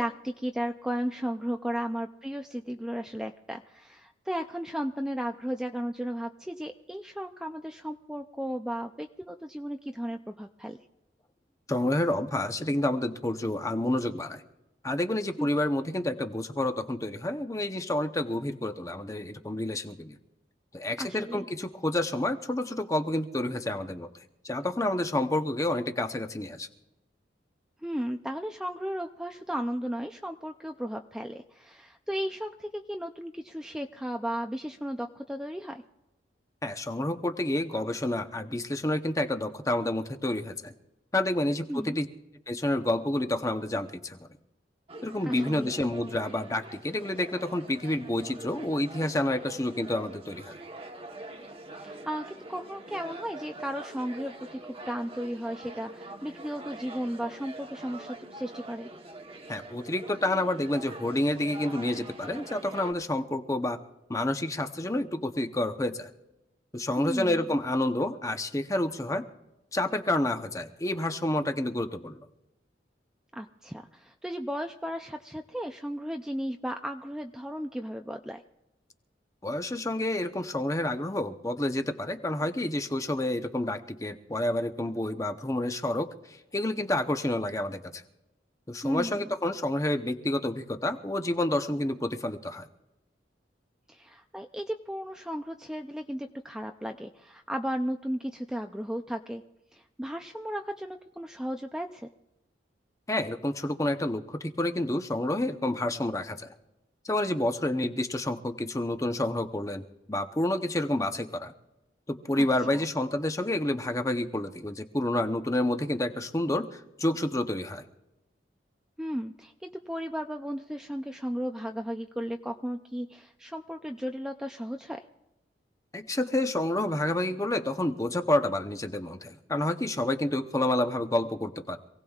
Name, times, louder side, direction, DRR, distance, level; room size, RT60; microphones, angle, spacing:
voice 1, 0.0-10.8 15.4-15.5 21.0-21.4 27.8-35.8 41.7-42.0 45.2-45.7 51.8-58.9 67.0-67.5 73.3-78.4 88.8-89.3 93.9-99.4 99.7-102.1 112.4-112.8 119.0-125.0, equal, 5° right, 4 dB, 0.4 m, -35 dB
voice 2, 11.7-14.4 14.8-20.2 20.7-24.1 24.4-26.7 36.6-40.7 41.1-42.1 42.5-44.2 45.0-50.6 59.5-63.8 64.1-66.1 66.7-69.2 69.7-72.2 79.4-86.1 86.5-88.0 88.7-92.7 103.1-106.5 107.0-109.8 110.1-111.5 112.1-117.8 125.9-131.8, left 1 dB, 20° left, 7 dB, 0.8 m, -29 dB
sound 1, 44.9-62.9, right 2 dB, 30° right, 1.1 m, -44 dB
27.0 x 17.5 x 2.4 m, 0.96 s
head